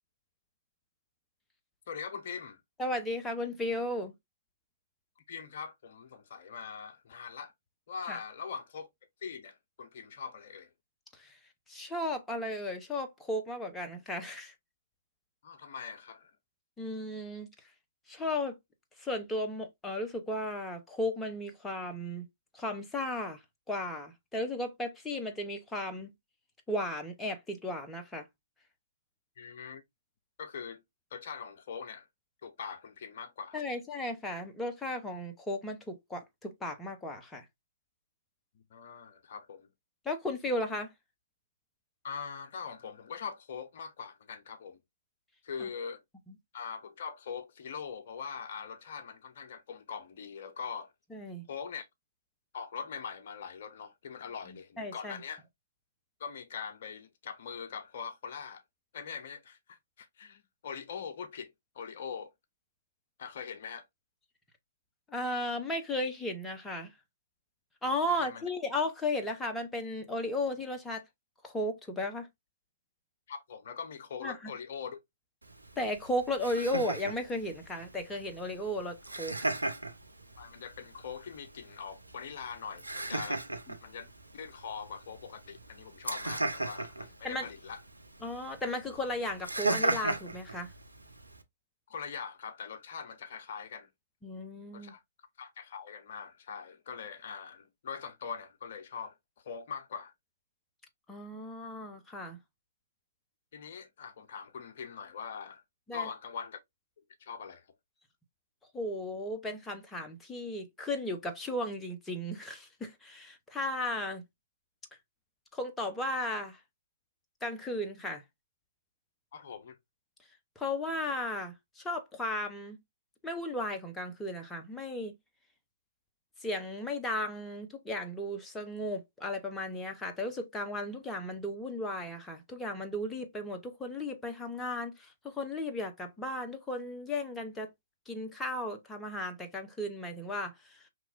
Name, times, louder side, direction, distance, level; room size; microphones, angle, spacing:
voice 1, 1.9-2.6 5.3-7.5 7.9-8.9 9.2-10.7 15.4-16.3 29.4-29.8 30.4-30.8 31.1-32.1 32.4-33.6 38.7-39.7 42.0-44.8 45.4-46.0 46.5-50.9 51.5-51.9 52.5-55.4 56.2-58.6 58.9-62.3 63.2-63.9 68.1-68.4 73.3-75.0 80.4-83.4 83.8-87.8 91.9-93.9 94.7-95.0 95.4-99.2 99.4-100.1 103.5-105.6 105.9-106.6 107.2-107.7 119.3-119.8, left 6 dB, 50° left, 0.5 m, -42 dB
voice 2, 2.8-4.1 8.1-8.2 11.1-11.4 11.7-14.5 16.8-17.5 18.1-18.6 19.0-22.3 22.5-26.1 26.7-28.3 33.5-37.4 40.0-40.9 45.6-45.7 51.1-51.4 54.8-55.2 65.1-66.9 67.8-71.0 71.4-72.3 74.2-74.5 75.8-79.7 87.2-87.5 88.2-90.7 94.2-94.9 101.1-102.4 105.9-106.1 108.7-114.2 115.5-116.6 117.4-118.2 120.6-122.8 123.2-125.1 126.4-137.7 138.1-140.8, left 1 dB, 10° left, 0.9 m, -35 dB
Laughter, 75.4-91.4, right 2 dB, 85° right, 0.7 m, -37 dB
5.4 x 3.0 x 2.5 m
figure-of-eight pair, 125°, 0 cm